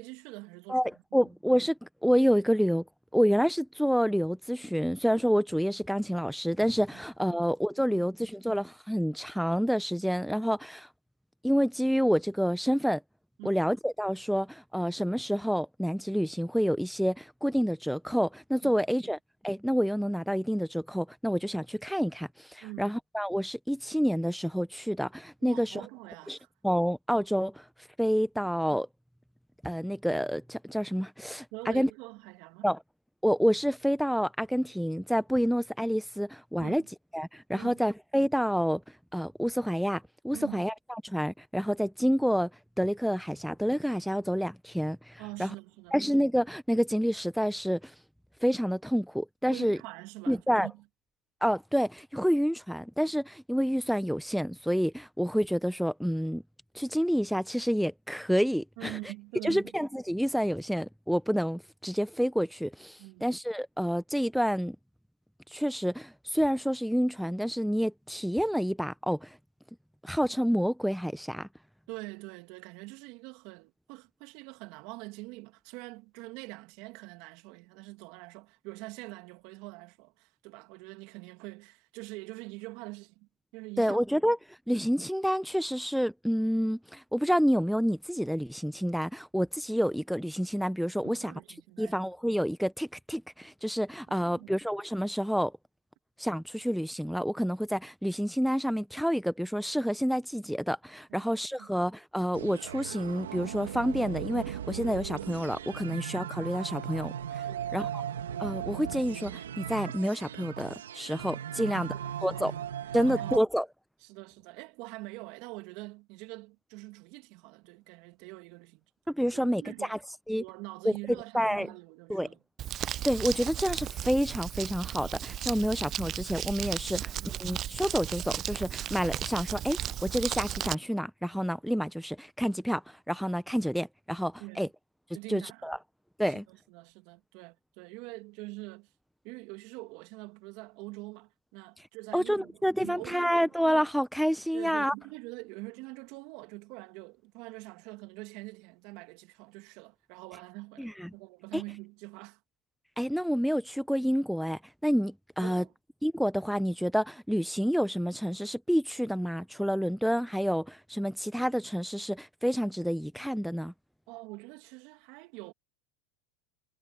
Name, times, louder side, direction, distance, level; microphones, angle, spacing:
voice 1, 0.0-0.8 1.1-1.2 6.9-7.0 7.3-7.4 13.4-13.6 18.6-18.8 22.6-22.9 25.4-26.5 31.5-32.7 36.6-36.9 37.5-37.8 40.3-40.7 45.2-46.0 49.5-50.8 58.8-59.7 63.0-63.3 71.9-84.0 91.0-92.0 94.1-94.5 101.1-101.3 101.6-101.7 107.5-107.9 111.6-112.5 112.9-113.5 114.0-118.8 119.3-120.0 120.4-122.4 127.0-127.3 134.4-134.6 135.1-135.7 136.3-138.9 139.2-143.5 144.5-152.4 155.4-155.7 164.1-165.5, right 24 dB, 60° right, 2.4 m, -45 dB
voice 2, 0.7-2.8 3.1-10.9 11.4-13.0 13.4-19.2 19.4-25.8 26.3-26.4 26.6-27.6 28.0-28.9 29.6-31.9 32.6-32.8 33.2-36.8 37.1-38.8 39.1-42.5 42.8-45.5 45.9-47.9 48.4-49.8 50.3-50.7 51.4-56.4 56.7-59.0 59.4-64.8 65.5-69.4 70.0-71.5 83.8-91.3 91.8-95.5 96.2-107.4 107.7-108.0 108.4-111.9 112.2-112.5 112.9-113.7 119.1-119.6 119.9-120.0 120.3-120.4 120.8-120.9 121.3-121.7 122.1-122.3 123.0-127.0 127.4-134.7 135.3-135.8 136.2-136.4 142.1-144.9 150.8-151.1 151.5-151.6 153.0-155.6 156.0-163.7, equal, ahead, 0.9 m, -28 dB
sound 1, 102.3-113.4, right 9 dB, 85° right, 2.2 m, -37 dB
Crumpling crinkling, 122.6-130.7, right 11 dB, 40° right, 0.3 m, -35 dB
hypercardioid pair, 100°, 0 cm